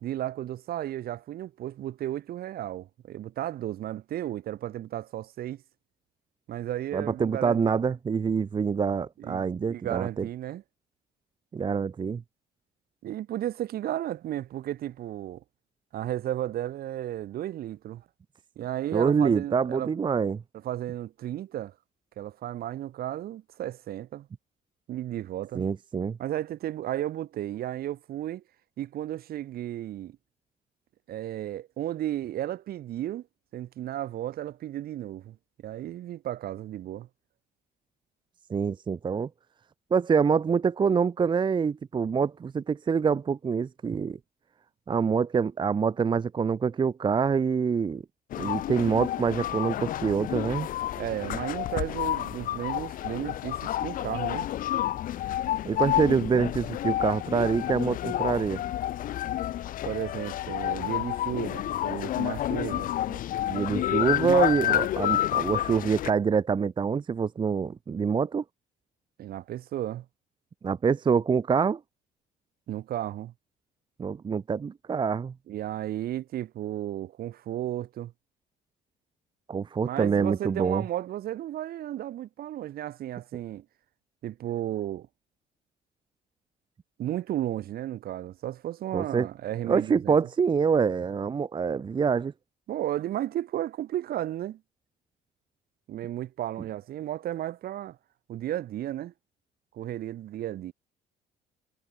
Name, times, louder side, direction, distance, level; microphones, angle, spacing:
voice 1, 0.0-5.6 6.5-7.9 9.2-10.6 13.0-15.4 15.9-18.0 18.6-19.9 20.6-21.7 22.2-24.3 24.9-25.7 26.2-28.4 28.8-30.2 31.1-33.3 33.5-35.4 35.6-37.1 51.0-54.5 59.8-62.9 64.6-64.7 69.2-70.1 72.7-73.3 75.5-78.1 79.9-83.6 84.2-85.1 87.0-90.2 92.7-94.6 95.9-98.0 98.3-99.1 99.7-100.7, right 12 dB, 65° right, 2.7 m, -34 dB
voice 2, 6.9-10.3 11.5-12.2 18.9-20.4 25.5-26.2 38.5-39.3 39.9-44.2 44.9-48.0 48.4-50.7 55.6-58.6 63.1-63.2 63.5-68.4 70.6-71.8 74.0-75.3 79.5-80.8 88.9-89.3 89.7-92.3, right 6 dB, 30° right, 0.8 m, -26 dB
at the castle, 48.3-66.1, left 13 dB, 55° left, 0.6 m, -29 dB
cardioid pair, 110°, 17 cm